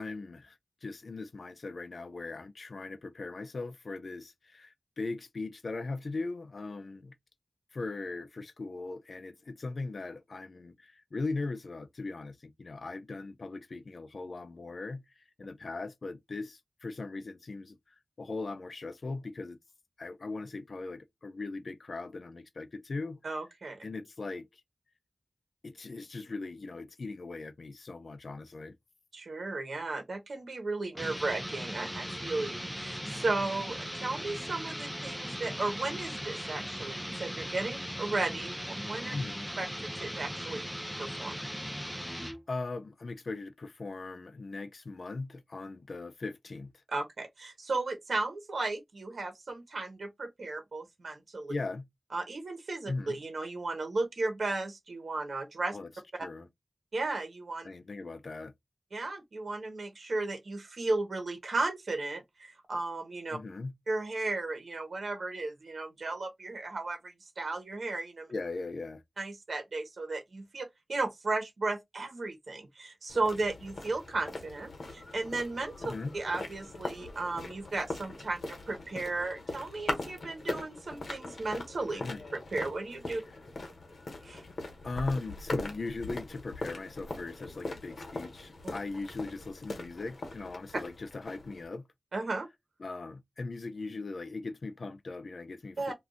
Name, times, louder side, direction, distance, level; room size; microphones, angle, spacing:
voice 1, 0.0-7.1 7.7-15.0 15.4-17.8 18.2-19.6 20.0-23.2 23.8-24.6 25.6-28.7 39.1-39.4 42.5-46.7 51.5-51.9 52.9-53.2 55.7-56.5 57.6-58.5 63.3-63.7 68.3-69.0 75.8-76.1 82.0-82.2 84.8-91.9 92.8-95.9, left 3 dB, 65° left, 0.4 m, -39 dB
voice 2, 23.2-23.8 29.1-39.1 39.6-40.7 41.0-41.4 46.9-51.5 52.1-55.8 56.9-57.7 58.9-63.4 63.9-68.3 69.2-75.7 76.1-82.0 82.3-83.2 84.2-84.4 92.1-92.5 95.8-95.9, right 3 dB, 75° right, 0.9 m, -35 dB
sound 1, 30.9-42.4, equal, ahead, 0.5 m, -38 dB
sound 2, 73.1-91.7, left 2 dB, 85° left, 0.9 m, -41 dB
2.5 x 2.3 x 3.6 m
wide cardioid pair, 95°, 0 cm